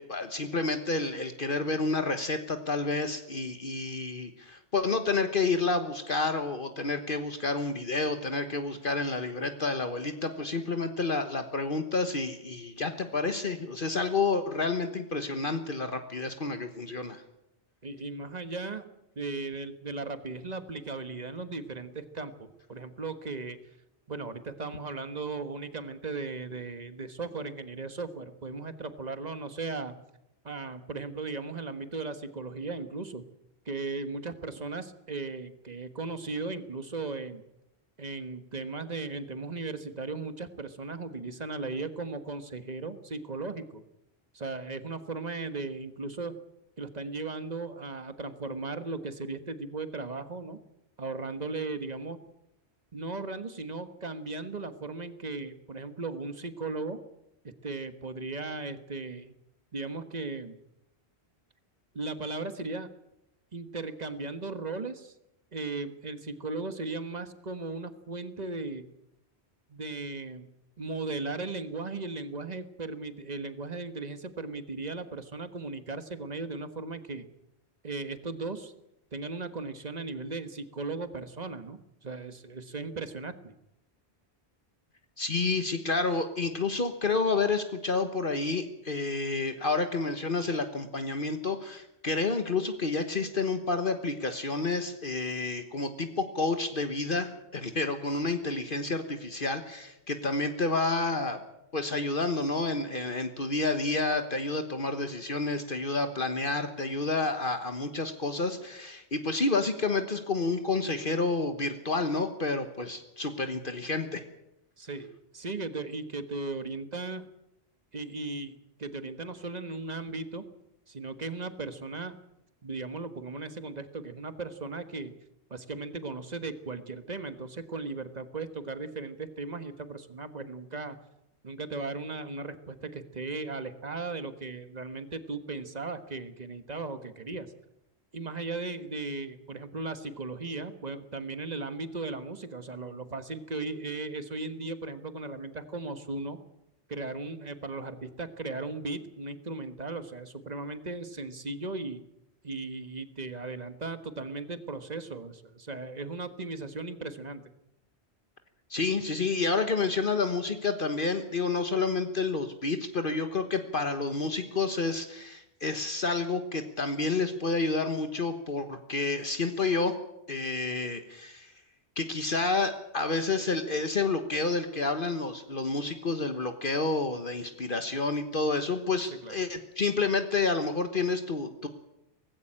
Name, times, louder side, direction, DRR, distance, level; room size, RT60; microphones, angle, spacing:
voice 1, 0.0-17.2 85.2-101.4 101.7-114.2 158.7-169.9 170.3-171.5 172.0-181.7, left 3 dB, 50° left, 8 dB, 1.5 m, -29 dB
voice 2, 17.8-18.9 19.1-23.6 24.1-29.9 30.4-33.2 33.6-37.4 38.0-43.8 44.3-46.3 46.8-50.6 51.0-52.2 52.9-57.0 57.4-59.3 59.7-60.6 61.9-62.9 63.5-65.1 65.5-68.9 69.7-70.5 70.8-77.3 77.8-78.7 79.1-83.5 114.8-115.1 115.3-117.3 117.9-118.5 118.8-120.4 120.9-122.2 122.6-125.1 125.5-131.0 131.4-137.5 138.1-146.4 146.9-152.0 152.4-157.4 179.1-179.3, right 3 dB, 40° right, 10 dB, 1.5 m, -37 dB
19.0 x 16.0 x 8.9 m, 0.86 s
omnidirectional pair, 1.1 m